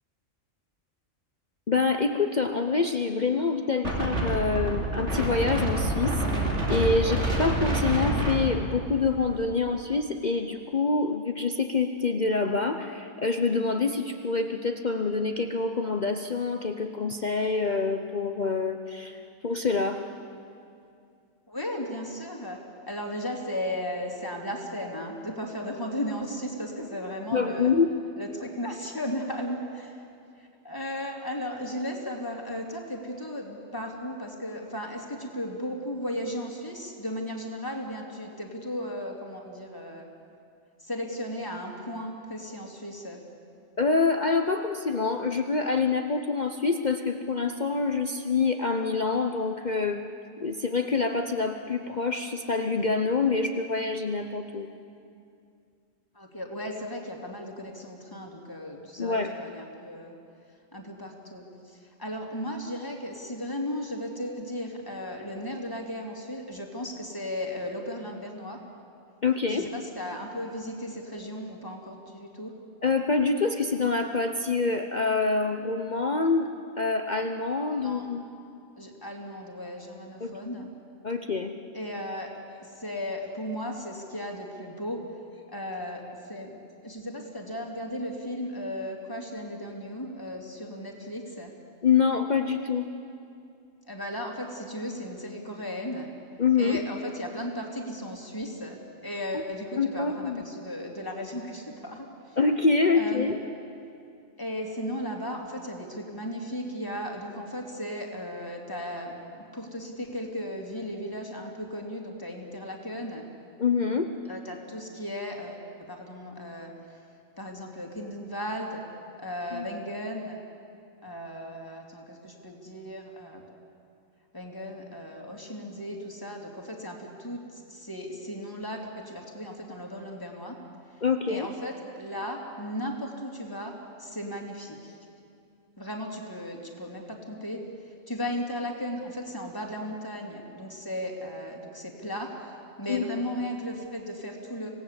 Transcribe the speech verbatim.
Bah, écoute, en vrai, j'ai vraiment envie d'aller faire euh, un petit voyage en Suisse et j'ai pas forcément fait beaucoup de randonnées en Suisse et du coup, vu que je sais que tu es de là-bas, euh, je me demandais si tu pourrais peut-être me donner quelques recommandations, quelques conseils euh, pour, euh, pour cela. Oui, bien sûr. Alors déjà, c'est c'est un blasphème hein, de pas faire de randonnée en Suisse parce que c'est vraiment le, le truc national. Euh, alors, je laisse savoir, euh, toi, tu es plutôt par où? Parce que, enfin, est-ce que tu peux beaucoup voyager en Suisse de manière générale ou bien tu t'es plutôt, euh, comment dire, euh, sélectionné à un point précis en Suisse? Euh, alors pas forcément. Je peux aller n'importe où en Suisse parce que pour l'instant je suis à Milan, donc euh, c'est vrai que la partie la plus proche ce sera Lugano, mais je peux voyager n'importe où. Ok, ouais, c'est vrai qu'il y a pas mal de connexions de train, donc euh, c'est vrai que tu peux Ouais. aller un peu, euh, un peu partout. Alors moi, je dirais que si vraiment je vais te dire euh, le nerf de la guerre en Suisse, je pense que c'est euh, l'Oberland bernois. Ok. Je ne sais pas si tu as un peu visité cette région ou pas encore du tout. Euh, pas du tout. Est-ce que c'est dans la partie euh, romande, euh, allemande Non, ou... j- allemande, ouais, Ok. germanophone. Ok. Et euh, c'est, pour moi, c'est ce qu'il y a de plus beau. Euh, c'est, je ne sais pas si tu as déjà regardé le film euh, Crash Landed on You euh, sur Netflix. Non, pas du tout. Et ben là, en fait, si tu veux, c'est une série coréenne. Et Mhm. en fait, il y a plein de parties qui sont en Suisse. Et euh, du coup, tu peux avoir un Sympa. aperçu de, de la région que je parle. Ok, Euh, ok. et sinon, là-bas, en fait, il y a des trucs magnifiques. Il y a, donc, en fait, c'est, euh, t'as- pour te citer quelques villes et villages un peu connus, donc tu as Interlaken, Mhm. euh, tu as tout ce qui est, euh, pardon, euh, par exemple, Grindelwald, euh, Wengen, euh, attends, qu'est-ce que je peux te dire? Euh, Wengen, euh, Oshinensee, tout ça. Donc en fait, c'est un peu toutes ces, ces noms-là que tu vas retrouver en fait dans l'Oberland bernois. Ok. Et en fait, là, n'importe où tu vas, c'est magnifique. Vraiment, tu peux, tu peux même pas te tromper. Tu vas à Interlaken, en fait, c'est en bas de la montagne, donc c'est euh, donc c'est plat. Mais Mhm. vraiment rien que le fait de faire tout le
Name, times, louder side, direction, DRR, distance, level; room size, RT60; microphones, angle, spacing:
voice 1, 1.7-19.2 19.4-20.0 27.3-27.9 43.8-50.1 50.4-54.7 59.0-59.3 69.2-69.7 72.8-76.5 76.8-78.2 80.2-80.3 81.0-81.5 91.8-92.9 96.4-96.8 99.8-100.4 102.4-103.4 113.6-114.1 119.5-119.7 131.0-131.5 142.9-143.1, left 4 dB, 40° left, 6 dB, 0.9 m, -26 dB
Wind, 3.8-9.3, right 1 dB, 55° right, 3.6 m, -27 dB
voice 2, 21.5-22.6 22.9-27.7 28.2-30.0 30.4-40.1 40.8-43.2 56.1-60.1 60.7-68.6 69.5-72.5 77.8-78.1 78.8-80.7 81.7-85.0 85.5-86.6 86.8-91.5 93.9-96.1 96.6-102.4 102.9-103.3 104.4-109.1 109.5-113.3 114.3-115.6 115.9-116.7 117.4-118.8 119.2-120.4 121.0-123.4 124.3-130.6 131.3-133.7 134.0-134.9 135.8-137.6 138.1-144.7, equal, 15° left, 0 dB, 2.8 m, -36 dB
26.5 x 18.0 x 8.2 m, 2.4 s
omnidirectional pair, 1.4 m